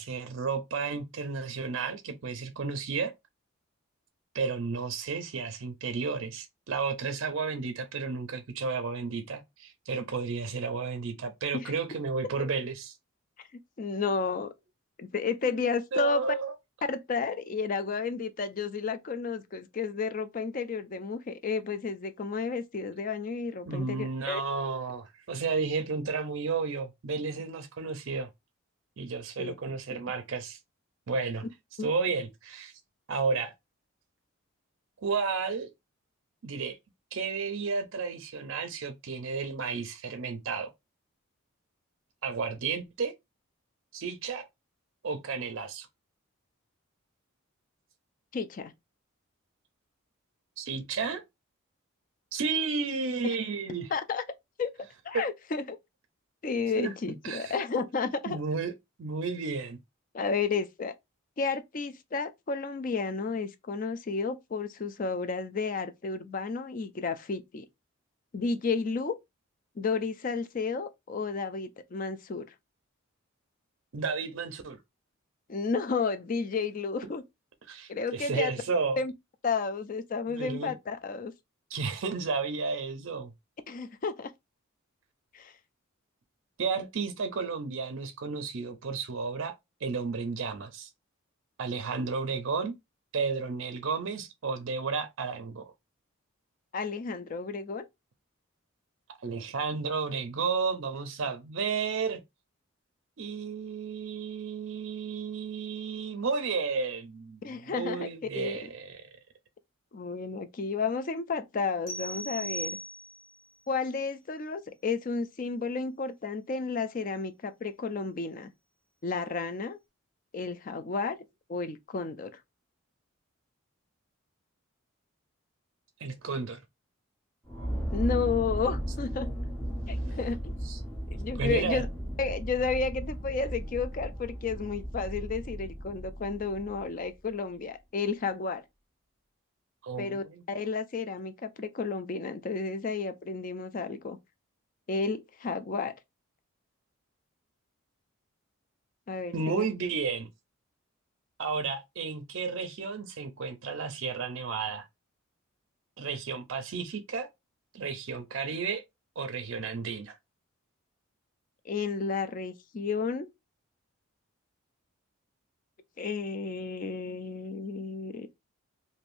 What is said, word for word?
Hacer ropa internacional que puede ser conocida, pero no sé si hace interiores. La otra es agua bendita, pero nunca he escuchado de agua bendita, pero podría ser agua bendita, pero creo que me voy por Vélez. No, te- tenías todo para No. descartar y el agua bendita, yo sí la conozco, es que es de ropa interior de mujer, eh, pues es de como de vestidos de baño y ropa interior. No, o sea, dije de pronto era muy obvio. Vélez es más conocido y yo suelo Sí. conocer marcas. Bueno, estuvo bien. Ahora, ¿cuál, diré, qué bebida tradicional se obtiene del maíz fermentado? ¿Aguardiente, chicha o canelazo? Chicha. ¿Chicha? Sí. Sí, de chicha. Muy, muy bien. A ver esta. ¿Qué artista colombiano es conocido por sus obras de arte urbano y graffiti? ¿D J Lu, Doris Salcedo o David Mansur? David Mansur. No, D J Lu. Creo ¿Qué es que ya estamos eso? empatados, estamos Pero, empatados. ¿quién sabía eso? ¿Qué artista colombiano es conocido por su obra El hombre en llamas? ¿Alejandro Obregón, Pedro Nel Gómez o Débora Arango? Alejandro Obregón. Alejandro Obregón, vamos a ver. Y muy bien, muy Eh, bien. Bueno, aquí vamos empatados, vamos a ver. ¿Cuál de estos los es un símbolo importante en la cerámica precolombina? ¿La rana, el jaguar o el cóndor? El cóndor. No, yo ¿Cuál creo, yo, era? eh, yo sabía que te podías equivocar porque es muy fácil decir el cóndor cuando uno habla de Colombia, el jaguar, pero Oh, era de la cerámica precolombina, entonces ahí aprendimos algo. El jaguar. A ver, sigue. muy bien. Ahora, ¿en qué región se encuentra la Sierra Nevada? ¿Región Pacífica, región Caribe o región Andina? En la región, eh,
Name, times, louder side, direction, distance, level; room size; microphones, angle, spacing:
voice 1, 0.0-3.1 4.3-13.0 15.4-15.7 15.9-16.5 23.7-28.3 29.0-30.6 31.1-31.5 31.8-32.7 33.1-33.5 35.0-35.7 36.4-36.8 37.1-40.7 42.2-43.1 43.9-44.4 45.0-45.9 50.6-51.2 52.3-53.9 55.1-55.2 56.7-56.9 57.2-57.6 58.3-58.7 59.0-59.8 73.9-74.8 77.7-79.0 80.3-80.7 81.7-83.3 86.6-89.5 89.8-90.9 91.6-92.7 93.1-95.7 99.2-102.2 103.2-109.0 126.0-126.6 130.7-130.8 131.4-131.8 139.8-140.4 149.3-150.3 151.4-154.8 156.0-157.3 157.7-158.8 159.2-160.2, right 4 dB, 60° right, 0.5 m, -32 dB
voice 2, 13.8-14.5 15.0-16.2 16.9-24.4 29.4-29.5 31.8-31.9 48.3-48.7 53.2-53.4 53.9-54.2 54.6-55.8 56.4-58.4 60.1-60.9 61.4-67.7 68.3-69.2 69.8-72.5 75.5-77.2 77.9-78.5 79.0-79.1 79.4-81.3 83.7-84.3 85.3-85.5 96.7-97.9 107.4-108.1 108.4-108.7 109.9-112.8 113.7-118.5 119.0-119.8 120.3-121.2 121.5-122.3 127.9-129.3 129.9-130.5 131.1-131.9 132.2-138.6 140.0-144.2 144.9-145.9 149.1-149.7 161.7-163.3 166.0-168.3, left 4 dB, 40° left, 0.3 m, -32 dB
sound 1, 111.9-113.4, right 1 dB, 75° left, 1.5 m, -38 dB
sound 2, 127.4-137.1, equal, 10° left, 0.7 m, -35 dB
3.3 x 2.6 x 2.5 m
head